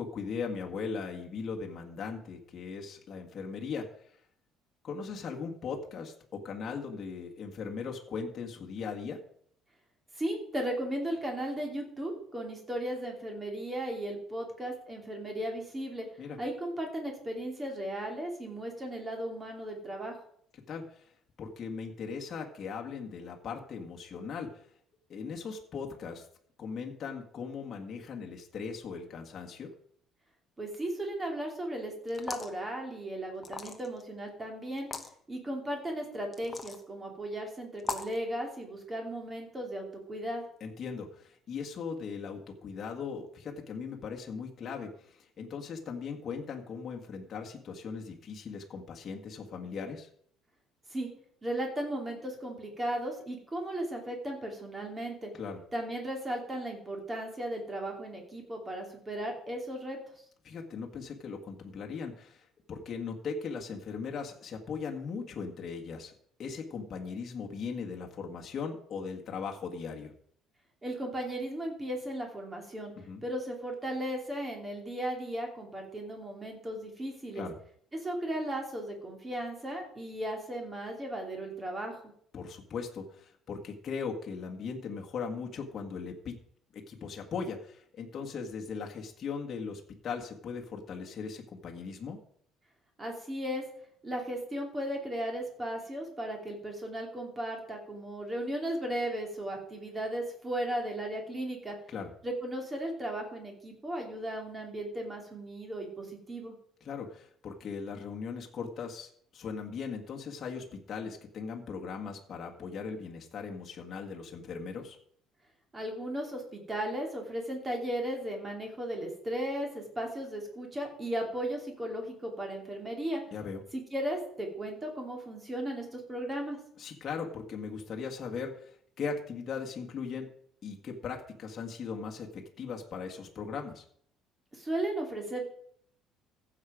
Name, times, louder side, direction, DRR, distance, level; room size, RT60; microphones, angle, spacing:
voice 1, 0.0-3.9 4.8-9.2 16.2-16.4 20.7-21.1 21.4-24.5 25.1-26.3 26.6-29.7 40.6-50.1 55.3-55.6 60.4-66.1 66.4-70.1 73.0-73.2 77.4-77.6 82.3-86.4 86.7-92.2 101.9-102.1 106.8-115.0 123.3-123.6 126.8-130.3 130.6-133.8, left 5 dB, 35° left, 1 dB, 1.8 m, -39 dB
voice 2, 10.1-16.1 16.4-20.1 30.6-34.9 35.3-40.4 50.9-51.1 51.4-55.3 55.7-60.0 70.8-72.9 73.2-77.4 77.9-82.0 93.0-93.6 94.0-101.8 102.2-106.5 115.7-123.2 123.7-126.6 134.5-135.5, right 1 dB, 15° right, 2 dB, 2.8 m, -36 dB
sound 1, 32.1-32.6 33.4-34.0 34.8-35.1 36.3-36.8 37.8-38.2, left 3 dB, 15° left, 1.1 m, -38 dB
15.0 x 7.5 x 5.0 m, 0.64 s
cardioid pair, 155°, 0 cm